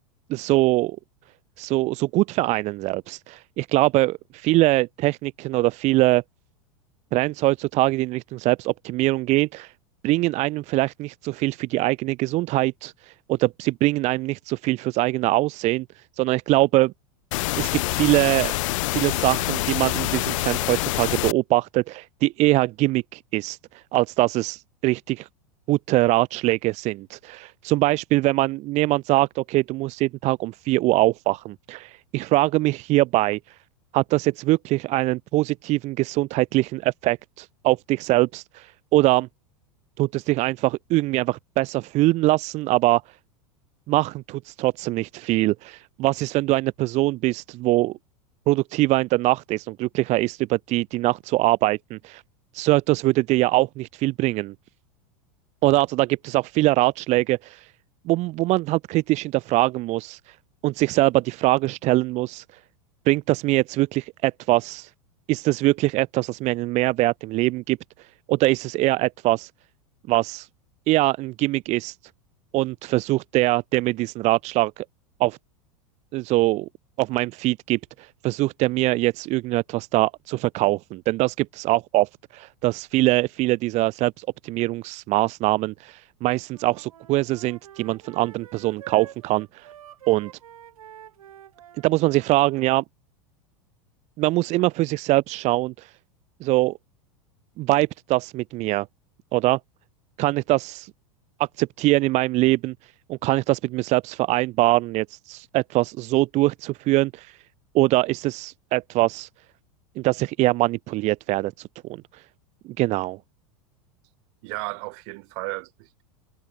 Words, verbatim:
so, so, so gut für einen selbst. Ich glaube, viele Techniken oder viele Trends heutzutage, die in Richtung Selbstoptimierung gehen, bringen einem vielleicht nicht so viel für die eigene Gesundheit oder sie bringen einem nicht so viel fürs eigene Aussehen, sondern ich glaube, es gibt viele, viele Sachen, die man in diesem Trend heutzutage beobachtet, die eher Gimmick ist, als dass es richtig gute Ratschläge sind. Zum Beispiel, wenn man jemand sagt, okay, du musst jeden Tag um vier Uhr aufwachen. Ich frage mich hierbei, hat das jetzt wirklich einen positiven gesundheitlichen Effekt auf dich selbst oder tut es dich einfach irgendwie einfach besser fühlen lassen, aber machen tut es trotzdem nicht viel. Was ist, wenn du eine Person bist, wo produktiver in der Nacht ist und glücklicher ist, über die, die Nacht zu arbeiten? So etwas würde dir ja auch nicht viel bringen. Oder also da gibt es auch viele Ratschläge, wo, wo man halt kritisch hinterfragen muss und sich selber die Frage stellen muss, bringt das mir jetzt wirklich etwas? Ist das wirklich etwas, das mir einen Mehrwert im Leben gibt? Oder ist es eher etwas, was eher ein Gimmick ist und versucht der, der mir diesen Ratschlag auf, so auf meinem Feed gibt, versucht der mir jetzt irgendetwas da zu verkaufen. Denn das gibt es auch oft, dass viele, viele dieser Selbstoptimierungsmaßnahmen meistens auch so Kurse sind, die man von anderen Personen kaufen kann. Und da muss man sich fragen, ja, man muss immer für sich selbst schauen, so, vibet das mit mir, oder? Kann ich das akzeptieren in meinem Leben und kann ich das mit mir selbst vereinbaren, jetzt etwas so durchzuführen, oder ist es etwas, in das ich eher manipuliert werde zu tun? Genau. Ja, auf jeden Fall. Also ich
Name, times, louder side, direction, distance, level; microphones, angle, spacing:
voice 1, 0.3-1.0 1.6-6.2 7.1-9.7 10.0-15.9 16.2-16.9 17.6-18.5 18.9-25.3 25.7-33.4 33.9-39.3 40.0-43.0 43.9-47.9 48.5-52.2 52.5-54.5 55.6-57.7 58.1-60.3 60.6-62.4 63.1-64.9 65.3-67.8 68.3-69.5 70.1-70.5 70.9-72.0 72.5-74.8 75.2-75.4 76.1-76.7 77.0-89.7 90.1-90.3 91.8-92.8 94.2-95.9 96.4-96.7 97.6-98.9 99.3-99.6 100.2-100.9 101.4-102.7 103.1-107.4 107.7-109.3 110.0-111.7 112.1-112.2 112.8-113.2, right 18 dB, 40° right, 0.6 m, -23 dB
sound 1, 17.3-21.3, left 20 dB, 65° left, 0.6 m, -26 dB
Wind instrument woodwind instrument, 86.5-92.8, right 10 dB, 85° right, 2.1 m, -47 dB
voice 2, 114.4-116.0, right 37 dB, 55° right, 0.9 m, -34 dB
hypercardioid pair, 100°, 18 cm